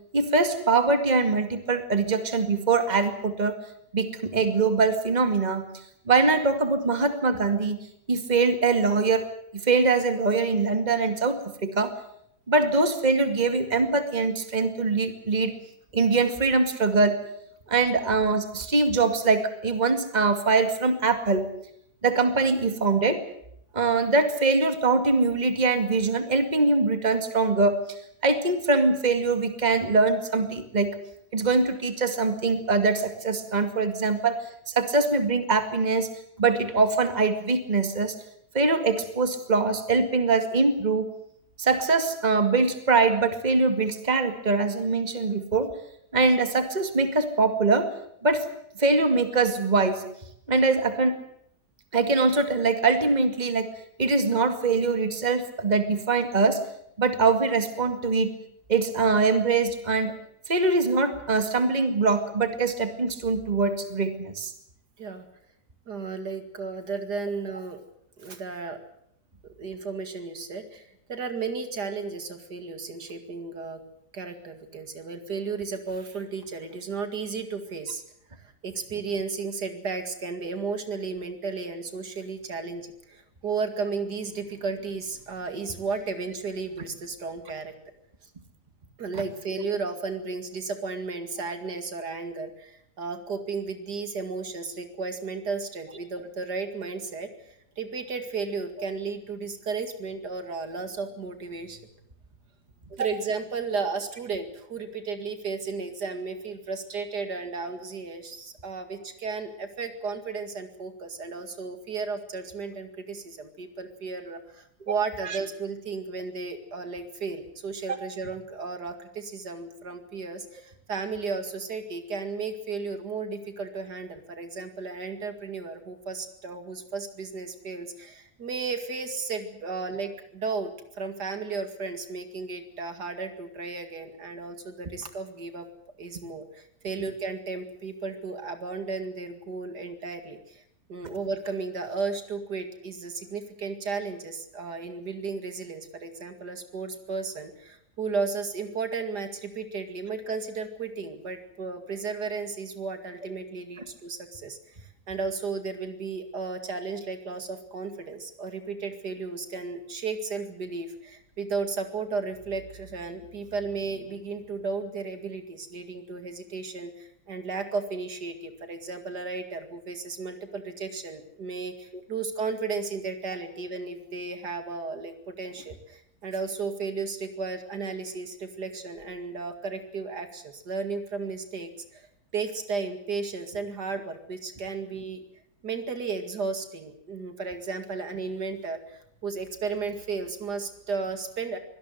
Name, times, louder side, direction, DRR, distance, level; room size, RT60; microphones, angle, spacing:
voice 1, 0.1-3.6 3.9-5.6 6.1-7.8 8.1-9.2 9.5-11.9 12.5-15.5 15.9-17.1 17.7-21.5 22.0-23.2 23.7-27.8 28.2-30.9 31.3-34.4 34.7-36.1 36.4-38.1 38.5-41.1 41.6-45.7 46.1-47.9 48.2-48.4 48.8-50.0 50.5-51.2 51.9-53.7 54.0-56.6 57.0-58.3 58.7-60.1 60.5-64.5 89.5-89.6, right 3 dB, 25° right, 8 dB, 2.1 m, -23 dB
voice 2, 65.9-67.8 68.2-68.8 69.4-73.8 74.1-78.0 78.3-87.7 88.2-88.3 89.0-101.8 103.0-135.7 136.0-140.6 140.9-182.1 182.3-185.2 185.6-191.6, right 4 dB, 75° right, 8 dB, 2.8 m, -34 dB
24.0 x 17.5 x 7.8 m, 0.73 s
omnidirectional pair, 1.8 m